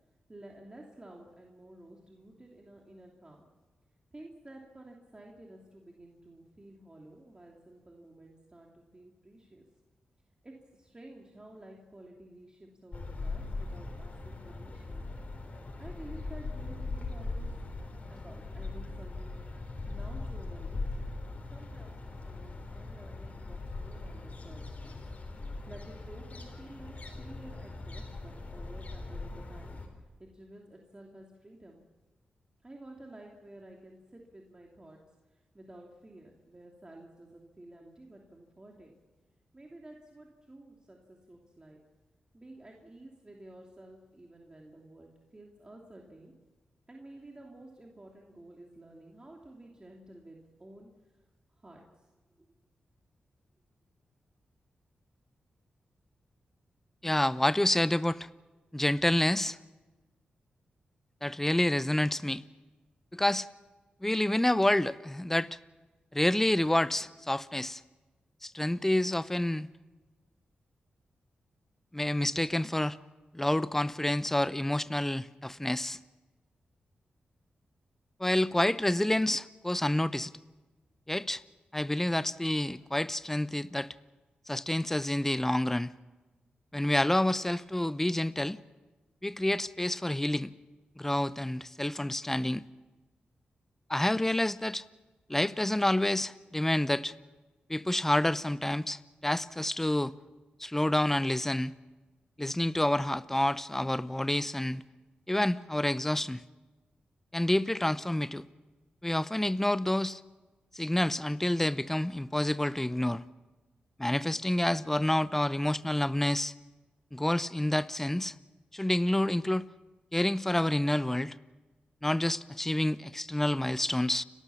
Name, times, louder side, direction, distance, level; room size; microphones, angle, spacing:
voice 1, 0.3-3.4 4.1-9.6 10.4-15.1 15.8-17.5 18.1-19.4 19.9-20.8 21.5-25.0 25.7-29.8 30.2-31.8 32.6-35.0 35.3-38.9 39.5-41.8 42.3-46.3 46.9-50.9 51.6-52.1 52.4-52.5, right 1 dB, 25° right, 2.9 m, -52 dB
sound 1, 12.9-29.9, left 3 dB, 50° left, 4.5 m, -40 dB
voice 2, 57.0-58.3 58.7-59.6 61.2-62.4 63.1-63.5 64.0-65.5 66.1-67.8 68.4-69.7 71.9-73.0 73.3-76.0 78.2-80.3 81.1-81.4 81.7-83.9 84.5-85.9 86.7-88.6 89.2-90.5 91.0-92.6 93.9-94.8 95.3-97.1 97.7-100.1 100.6-101.7 102.4-104.8 105.3-106.4 107.3-108.4 109.0-110.2 110.7-113.2 114.0-116.5 117.1-118.3 118.7-119.7 120.1-121.3 122.0-124.2, left 1 dB, 10° left, 0.6 m, -28 dB
30.0 x 12.5 x 7.2 m
cardioid pair, 55°, 3 cm